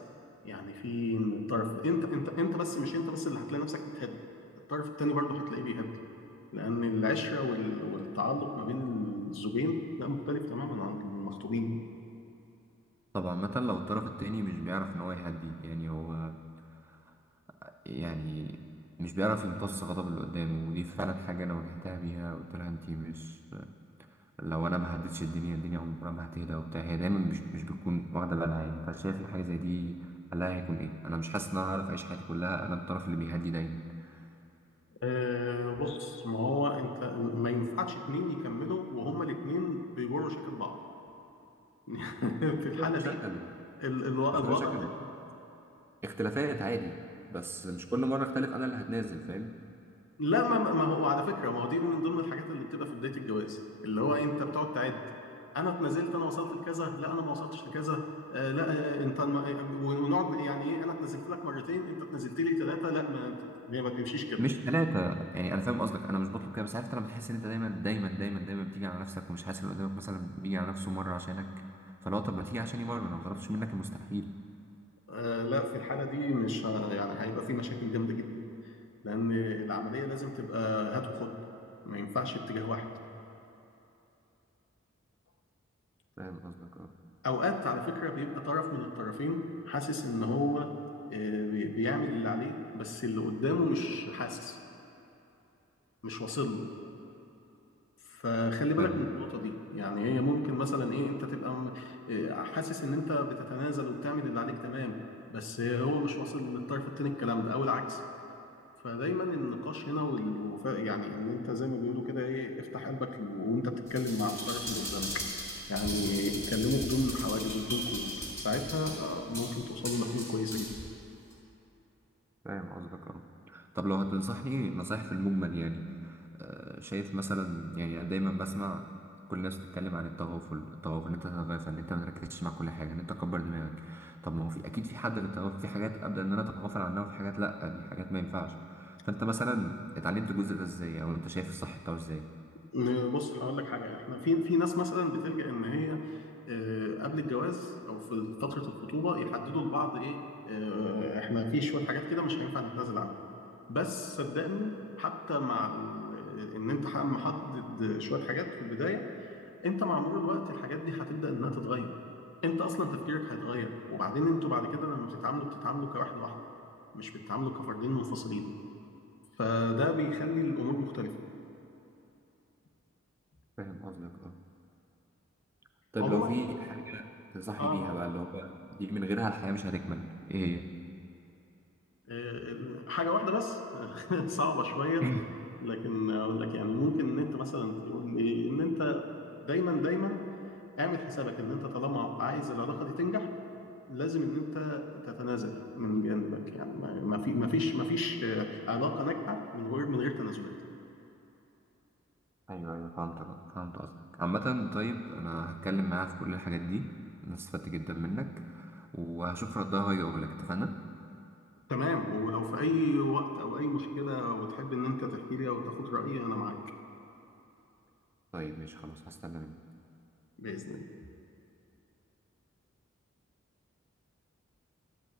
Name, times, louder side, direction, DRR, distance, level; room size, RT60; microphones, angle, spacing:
voice 1, 0.4-4.2 4.7-5.9 6.5-11.8 35.0-40.7 41.9-43.2 43.8-44.9 50.2-53.6 53.8-55.0 55.5-58.0 58.3-64.4 75.1-78.3 79.0-81.4 81.9-82.8 87.2-90.8 91.1-94.6 96.0-96.6 98.1-105.0 105.3-108.0 108.8-115.1 115.7-118.1 118.4-120.7 142.7-146.0 146.5-150.2 150.5-153.1 153.7-159.0 159.6-161.9 162.4-166.3 166.9-168.5 169.4-171.1 176.0-176.3 177.6-178.0 182.1-185.0 185.6-189.0 189.4-190.2 190.8-193.3 193.9-200.5 211.7-216.5 220.4-220.8, left 2 dB, 65° left, 6 dB, 0.7 m, -32 dB
voice 2, 13.1-16.4 17.6-18.6 19.0-23.7 24.4-34.2 42.8-43.5 44.3-44.9 46.0-47.0 47.3-49.5 64.4-71.5 71.8-74.3 86.2-86.9 98.8-98.9 122.4-128.9 129.3-142.2 173.6-174.3 175.9-177.0 177.3-180.6 185.0-185.2 202.5-203.9 204.2-206.9 207.2-210.8 218.3-219.5, right 1 dB, 10° right, 6 dB, 0.4 m, -35 dB
sound 1, 113.9-120.9 121.3-121.4, equal, 15° left, 2.2 m, -38 dB
11.5 x 5.1 x 7.6 m, 2.9 s
head